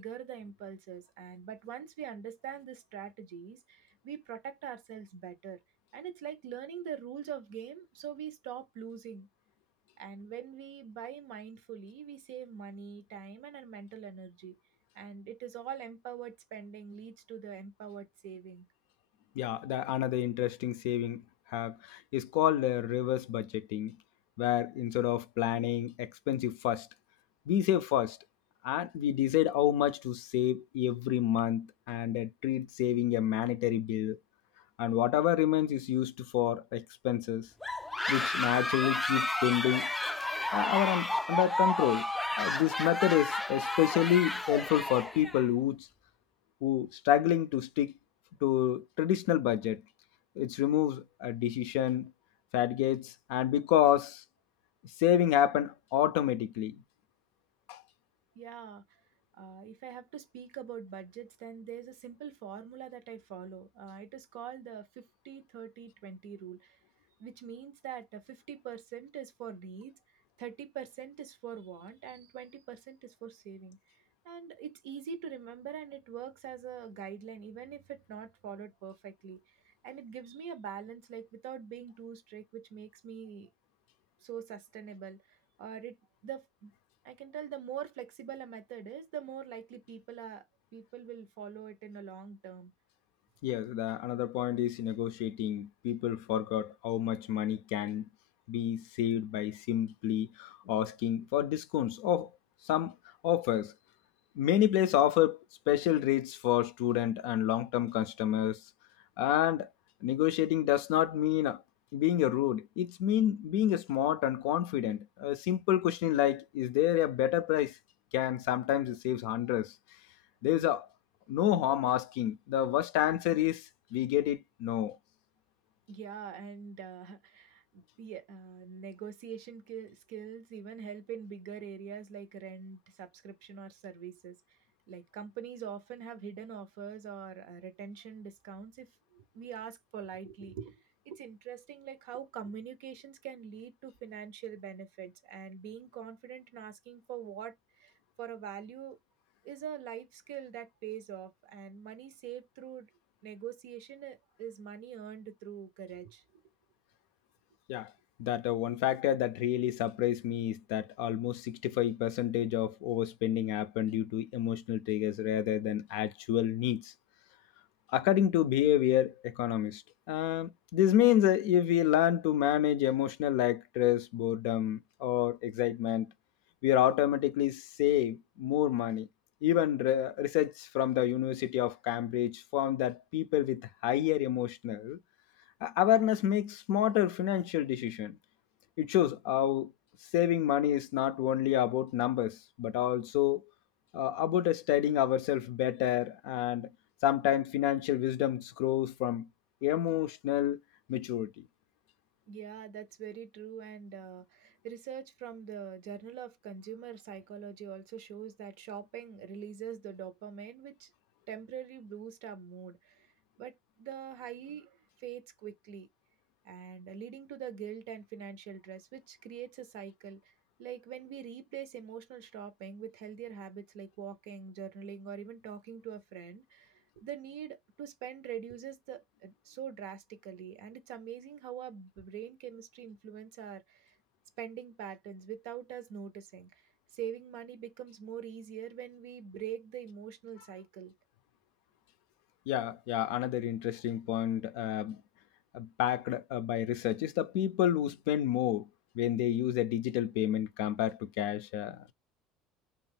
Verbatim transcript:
trigger the impulses, and but once we understand the strategies, we protect ourselves better. And it's like learning the rules of game so we stop losing. And when we buy mindfully, we save money, time, and our mental energy. And it is all empowered spending leads to the empowered saving. Yeah, the another interesting saving hack is called uh, reverse budgeting, where instead of planning expensive first, we save first, and we decide how much to save every month and uh, treat saving a mandatory bill, and whatever remains is used for expenses, which naturally keep spending uh, our un- under control. Uh, this method is especially helpful for people who who struggling to stick to traditional budget. It removes a decision fatigue and because saving happen automatically. Yeah, uh, if I have to speak about budgets, then there's a simple formula that I follow. Uh, it is called the fifty thirty twenty rule, which means that uh, fifty percent is for needs, thirty percent is for want, and twenty percent is for saving. And it's easy to remember and it works as a guideline, even if it's not followed perfectly. And it gives me a balance, like without being too strict, which makes me so sustainable. Or it the I can tell the more flexible a method is, the more likely people are people will follow it in a long term. Yes, the another point is negotiating. People forgot how much money can be saved by simply asking for discounts of some offers. Many places offer special rates for student and long-term customers, and negotiating does not mean being a rude. It's mean being a smart and confident. A simple question like "Is there a better price?" can sometimes save hundreds. There's a no harm asking. The worst answer is we get it no. Yeah, and uh, yeah, uh, negotiation ki- skills even help in bigger areas like rent, subscription, or services. Like companies often have hidden offers or uh, retention discounts if we ask politely. It's interesting, like how communications can lead to financial benefits, and being confident in asking for what for a value is a life skill that pays off. And money saved through negotiation i- is money earned through courage. Yeah, that uh, one factor that really surprised me is that almost sixty-five percentage of overspending happen due to emotional triggers rather than actual needs. According to behavior economist, um, this means that if we learn to manage emotional like stress, boredom, or excitement, we are automatically save more money. Even re- research from the University of Cambridge found that people with higher emotional uh, awareness make smarter financial decision. It shows how saving money is not only about numbers but also uh, about uh, studying ourselves better, and sometimes financial wisdom grows from emotional maturity. Yeah, that's very true. And uh, research from the Journal of Consumer Psychology also shows that shopping releases the dopamine, which temporarily boosts our mood. But the high fades quickly and leading to the guilt and financial stress, which creates a cycle. Like when we replace emotional shopping with healthier habits like walking, journaling, or even talking to a friend, the need to spend reduces the so drastically. And it's amazing how our brain chemistry influence our spending patterns without us noticing. Saving money becomes more easier when we break the emotional cycle. Yeah, yeah. Another interesting point uh, uh, backed uh, by research is the people who spend more when they use a digital payment compared to cash. Uh,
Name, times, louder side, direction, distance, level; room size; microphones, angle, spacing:
voice 1, 0.0-5.6 5.9-9.3 10.0-14.6 14.9-18.7 58.4-59.0 59.3-66.8 67.2-70.0 70.4-73.8 74.2-83.5 84.2-86.0 86.2-86.7 87.0-90.4 90.7-92.7 125.9-134.3 134.9-140.8 141.1-147.9 148.2-149.0 149.4-152.9 153.2-156.2 198.2-198.3 202.3-210.9 211.3-213.1 213.4-215.9 216.4-220.3 220.6-234.0 234.4-236.6 236.9-240.9, right 8 dB, 80° right, 0.6 m, -44 dB
voice 2, 19.4-21.2 21.5-24.0 24.4-26.9 27.5-28.2 28.6-34.2 34.8-37.5 38.1-39.9 40.5-42.1 42.4-45.9 46.6-47.9 48.4-49.8 50.4-52.1 52.5-54.2 55.0-56.8 57.7-57.8 93.4-98.0 98.5-102.3 102.6-103.0 103.2-103.7 104.4-105.4 105.7-108.6 109.2-109.7 110.0-111.6 111.9-117.8 118.1-119.7 120.4-120.9 121.3-123.7 123.9-125.0 157.7-157.9 158.2-166.9 167.9-169.8 170.1-176.1 176.6-179.1 179.4-185.0 185.6-188.2 188.8-189.7 190.1-193.4 193.9-196.7 197.0-199.3 199.6-200.6 200.9-201.4 242.5-245.0 245.5-248.7 248.9-251.9, left 12 dB, 80° left, 0.4 m, -29 dB
sound 1, 37.6-45.5, left 1 dB, 10° left, 0.3 m, -32 dB
2.9 x 2.3 x 3.4 m
supercardioid pair, 90°, 0 cm